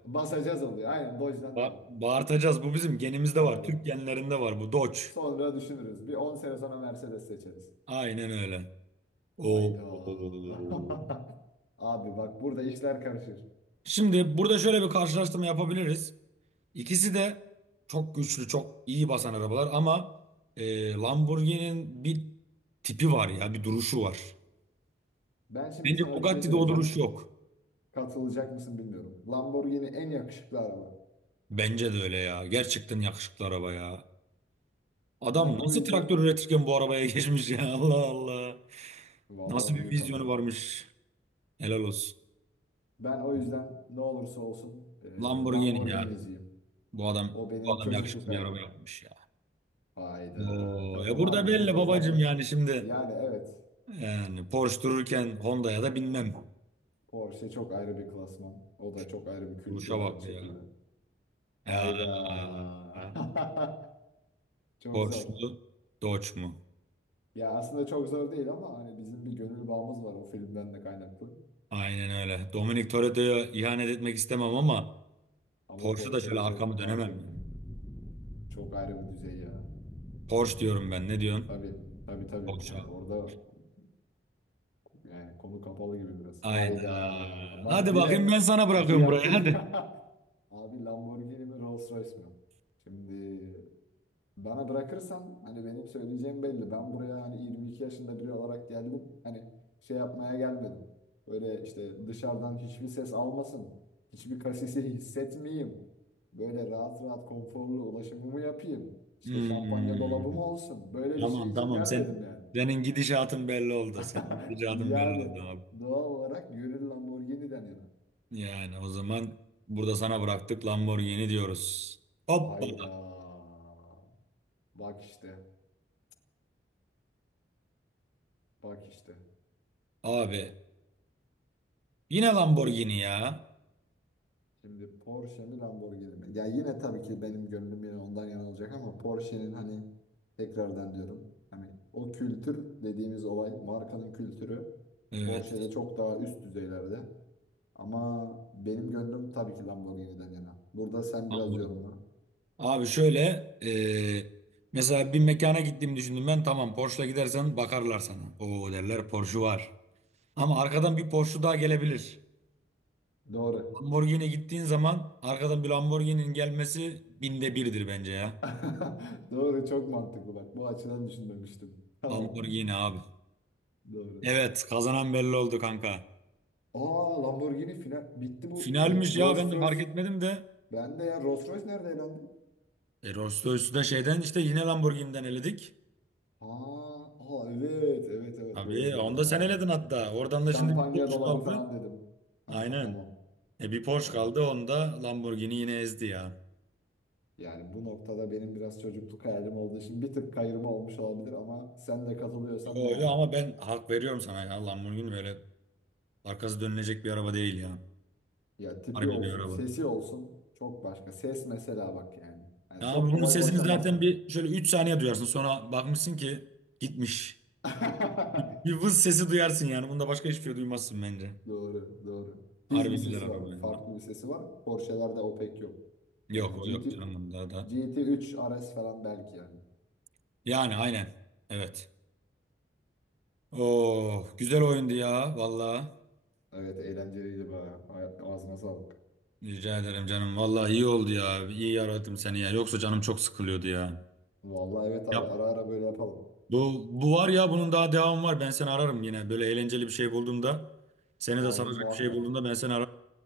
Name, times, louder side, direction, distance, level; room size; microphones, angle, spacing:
voice 1, 0.0-1.8 3.4-3.7 5.2-7.6 9.4-11.3 11.8-13.4 25.5-26.8 27.9-30.9 35.3-36.1 39.3-40.2 43.0-46.4 47.3-48.6 50.0-52.2 52.8-53.4 57.1-60.6 61.7-63.8 64.8-65.3 67.3-71.4 75.7-77.0 78.5-79.6 81.5-81.7 82.1-83.3 83.8-83.9 85.0-88.2 88.8-89.8 90.5-92.3 92.9-93.6 94.4-99.5 99.9-100.8 101.3-103.7 104.1-105.7 106.3-108.9 109.3-112.4 114.0-115.4 115.7-117.9 122.4-124.0 124.7-125.4 128.6-129.2 134.6-139.8 140.4-141.2 141.5-144.6 145.3-147.1 147.7-152.0 163.3-163.7 168.4-171.7 172.0-172.4 173.8-174.2 176.7-179.7 180.7-182.3 186.4-189.5 190.5-192.0 192.5-193.1 194.0-194.2 197.4-203.2 208.6-210.3 210.6-212.4 212.7-214.0 217.6-218.5 221.4-222.4 222.7-225.7 226.3-227.0 227.6-229.6 236.5-238.8 244.4-246.2 251.4-252.2, left 1 dB, 80° left, 2.7 m, -36 dB
voice 2, 1.6-5.1 7.9-8.7 9.4-9.7 10.1-10.9 13.9-16.1 16.7-17.4 17.9-20.1 20.6-22.3 22.8-24.3 25.8-27.2 31.5-34.0 35.2-39.1 39.5-40.9 41.6-42.1 45.2-46.1 46.9-47.4 47.7-49.1 50.4-52.9 53.9-56.4 59.7-60.5 61.7-62.7 62.9-63.1 64.9-65.6 66.0-66.6 71.7-74.9 75.8-77.4 80.3-81.5 82.5-82.8 86.4-89.6 109.2-110.4 111.2-112.0 112.5-114.1 114.5-115.2 115.4-115.6 118.3-119.3 119.7-122.0 122.3-122.9 130.0-130.5 132.1-133.4 145.1-145.4 151.3-151.6 152.6-154.3 154.7-159.7 160.4-162.2 163.8-168.4 172.1-173.0 174.2-176.0 178.6-180.4 183.0-185.7 188.5-190.8 191.3-191.6 192.5-193.0 193.6-196.3 202.7-205.4 206.2-207.8 208.9-209.6 212.8-216.5 216.8-217.3 218.6-221.4 222.7-223.8 226.3-227.7 230.5-231.1 231.5-231.8 233.5-235.9 239.4-244.0 245.1-245.3 246.5-250.7 251.2-252.9, right 3 dB, 40° right, 0.7 m, -29 dB
sound 1, 77.3-83.3, equal, 10° left, 0.8 m, -44 dB
29.5 x 10.0 x 9.8 m
head